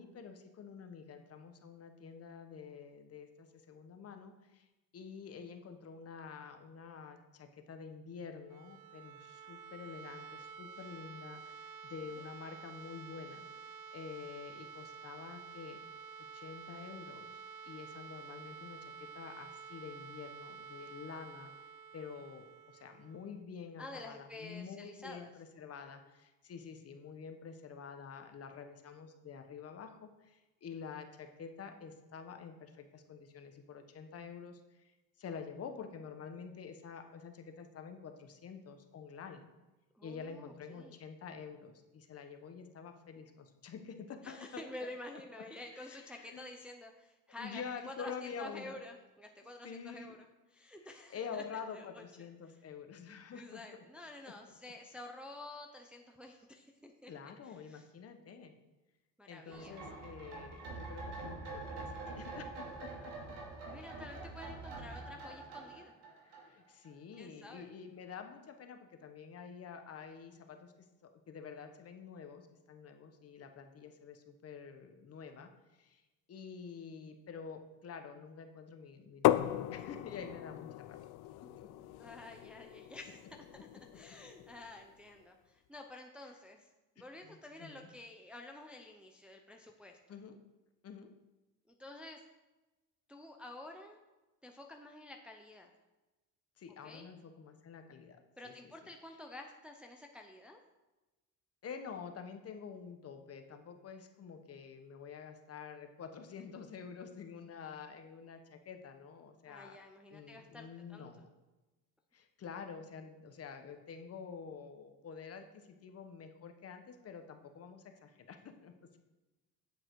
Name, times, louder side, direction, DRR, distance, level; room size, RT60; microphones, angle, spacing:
voice 1, 0.0-4.7 4.9-15.8 16.3-21.5 21.9-34.9 35.2-39.5 40.0-44.9 45.7-46.5 47.4-48.8 49.6-50.2 51.1-53.6 57.1-58.6 59.3-63.4 66.2-70.7 71.3-76.0 76.3-79.4 79.7-81.1 81.4-81.7 87.2-87.9 90.1-90.4 90.8-91.1 96.6-98.2 98.4-98.5 101.6-109.8 110.1-111.3 112.1-118.7, left 6 dB, 40° left, 6 dB, 1.0 m, -48 dB
sound 1, 8.4-24.2, right 5 dB, 55° right, 0.5 m, -50 dB
voice 2, 23.8-25.3 39.9-41.0 44.2-50.2 50.5-51.4 51.7-52.3 53.3-57.1 57.4-57.8 59.2-59.9 63.7-65.9 67.2-67.7 81.9-83.7 83.9-86.7 87.0-90.0 91.7-92.2 93.1-94.0 94.4-95.7 96.8-97.1 98.4-100.6 109.4-111.3, left 2 dB, 5° right, 2 dB, 0.6 m, -50 dB
sound 2, 59.5-66.9 67.1-67.2, right 3 dB, 85° right, 3.1 m, -45 dB
sound 3, 79.2-84.9, left 14 dB, 75° left, 0.5 m, -36 dB
8.9 x 7.4 x 4.6 m, 1.1 s
cardioid pair, 135°, 39 cm